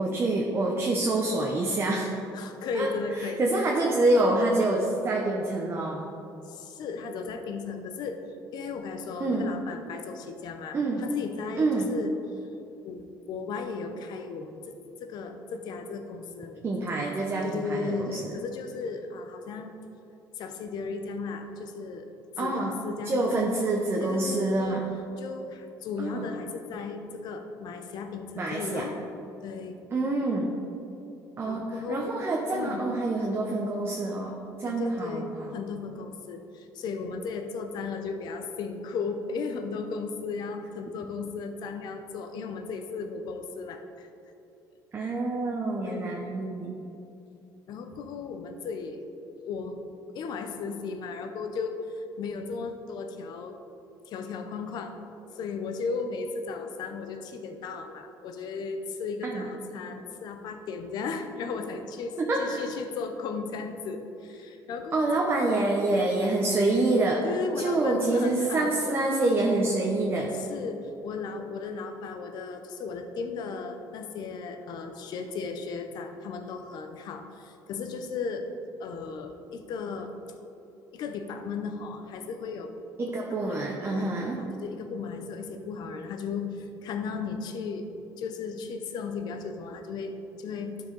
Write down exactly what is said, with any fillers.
我去我去搜索一下。可以可以。可是它就只有它只有在槟城哦。是，它只有在槟城，可是因为我刚才说、嗯、那个老板白手起家嘛，嗯、他自己在就是。嗯国外也有开我这这个这家这个公司的品牌，这家品牌的公司，可是就是啊、呃，好像 subsidiary 这样啦，就是子公司这样，就分支子公司啊，就主要的还是在这个马来西亚槟城。马来西亚。对。嗯。哦，然后还这样哦，还有很多分公司哦，这样就好。很多分公司，所以我们这些做账的就比较辛苦，因为很多公司要很多公司的账要做，因为我们这里是母公司嘛。哦，原来。然后过后我们这里，我因为我还实习嘛，然后就没有这么多条条条框框，所以我就每次早上我就七点到了嘛，我就吃一个早餐，嗯、吃到八点这样，然后我才去继续去做工这样子。哦，老板也也也很随意的，就其实上司那些也很随意的。是我老我的老板，我的就是我的 team 的那些呃学姐学长，他们都很好。可是就是呃一个一个 department 的哈，还是会有一个部门，嗯哼，对对，一个部门还是有一些不好的人，他就看到你去就是去吃东西比较久什么，他就会就会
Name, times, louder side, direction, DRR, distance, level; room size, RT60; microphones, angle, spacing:
voice 1, 0.0-2.1 2.7-6.0 9.2-9.5 10.7-11.0 11.6-11.9 16.6-18.3 22.4-22.7 23.0-24.9 26.0-26.3 28.4-28.9 29.9-30.5 31.4-35.5 44.9-46.7 59.2-59.4 62.2-62.6 64.9-67.2 67.6-70.3 83.0-84.4, right 2 dB, 30° right, -1 dB, 0.9 m, -27 dB
voice 2, 2.3-3.4 6.4-8.2 8.5-12.1 12.8-14.7 15.0-19.7 20.4-22.1 22.4-23.4 24.0-24.9 25.2-29.0 29.4-29.8 31.4-32.2 32.5-32.9 34.6-44.1 45.0-45.1 45.8-46.4 47.7-49.0 49.4-49.8 50.1-53.6 54.1-55.0 55.3-65.0 67.2-68.7 70.3-78.5 78.8-80.1 80.9-82.7 83.3-87.9 88.2-90.8, left 4 dB, 65° left, 6 dB, 0.8 m, -36 dB
12.0 x 4.7 x 4.0 m, 2.8 s
cardioid pair, 115°, 8 cm